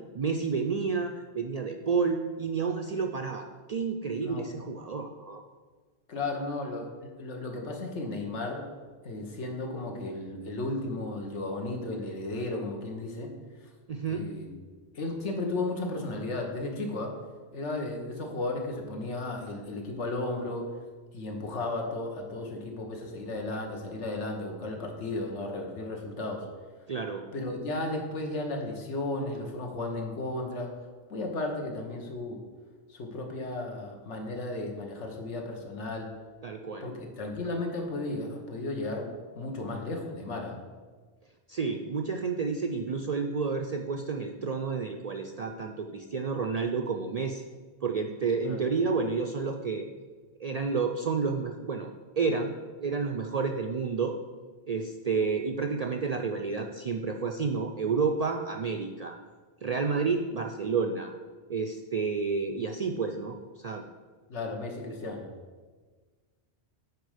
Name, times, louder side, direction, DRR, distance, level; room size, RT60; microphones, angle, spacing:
voice 1, 0.1-5.4 13.9-14.2 26.9-27.2 36.4-36.9 41.5-47.4 47.8-49.9 50.4-51.9 52.2-52.5 52.8-54.2 54.7-59.1 59.6-61.1 61.5-63.8, right 5 dB, 60° right, 4 dB, 0.4 m, -30 dB
voice 2, 4.2-4.5 6.1-8.7 9.0-13.3 13.6-13.7 14.1-14.6 14.9-17.1 17.5-20.7 21.1-26.5 27.3-30.7 31.1-32.4 32.9-36.1 36.8-40.6 48.4-48.7 64.3-65.3, left 2 dB, 85° left, 2 dB, 1.5 m, -34 dB
9.3 x 4.2 x 5.0 m, 1.4 s
omnidirectional pair, 1.2 m